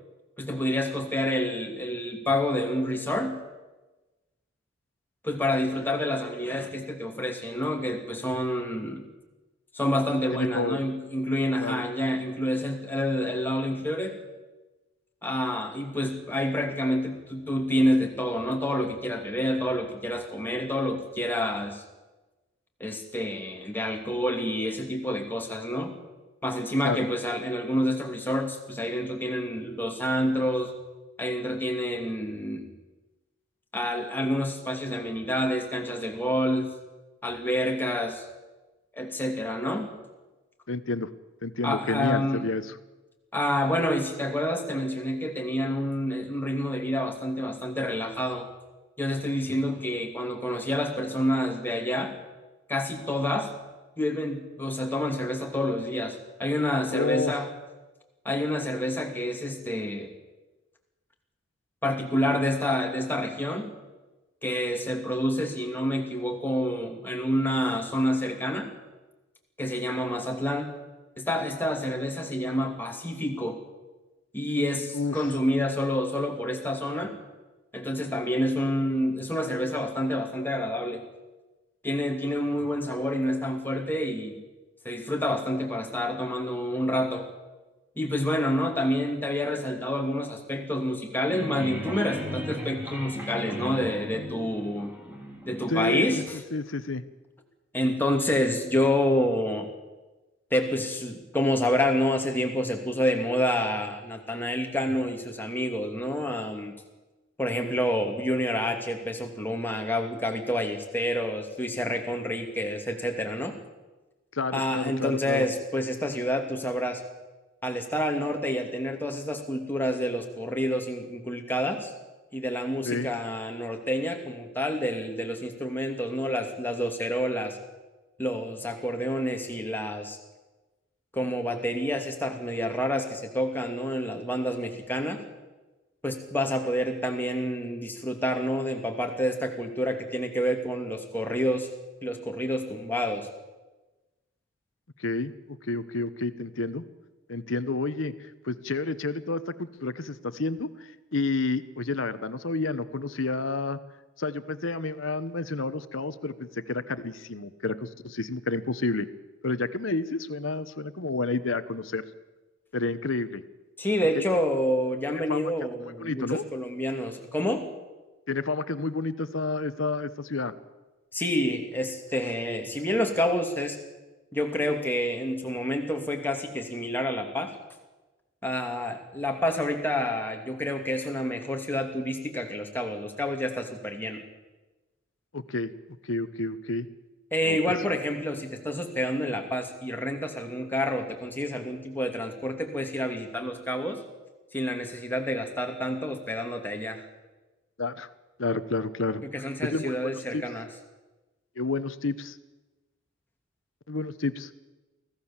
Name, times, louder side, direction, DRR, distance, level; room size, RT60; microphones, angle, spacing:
voice 1, 0.4-3.4 5.2-9.0 9.7-14.1 15.2-21.8 22.8-25.9 26.4-30.7 31.2-32.7 33.7-36.7 37.2-38.3 38.9-39.9 41.6-42.5 43.3-48.5 49.0-52.1 52.7-53.5 54.0-57.5 58.2-60.1 61.8-63.7 64.4-68.7 69.6-70.7 71.2-73.6 74.3-77.1 77.7-81.0 81.8-84.4 84.8-87.3 88.0-94.9 95.5-96.4 97.7-99.7 100.5-106.7 107.4-113.5 114.5-117.0 117.6-121.9 122.3-127.6 128.2-130.2 131.1-135.2 136.0-141.7 142.0-143.3 163.8-167.7 171.1-173.8 174.3-177.5 178.4-184.2 187.3-194.0 194.5-197.0 199.3-200.7, left 1 dB, 10° left, 3 dB, 2.7 m, -28 dB
voice 2, 10.3-10.8 11.6-11.8 26.8-27.1 40.7-41.1 41.4-42.7 56.9-57.3 74.9-75.2 95.7-96.1 96.5-97.0 114.3-115.4 122.8-123.1 145.0-146.8 147.3-148.1 148.4-150.7 151.1-153.8 154.2-159.1 159.4-162.0 162.7-163.4 164.1-164.2 165.3-165.4 166.0-166.4 168.3-170.5 185.3-185.7 186.0-186.9 187.4-187.6 197.8-198.1 198.4-199.2 199.6-200.4 201.6-202.4 203.9-204.5, left 3 dB, 80° left, 15 dB, 1.0 m, -30 dB
sound 1, 91.3-96.3, equal, 10° right, 3.9 m, -37 dB
24.0 x 16.0 x 7.4 m, 1.2 s
head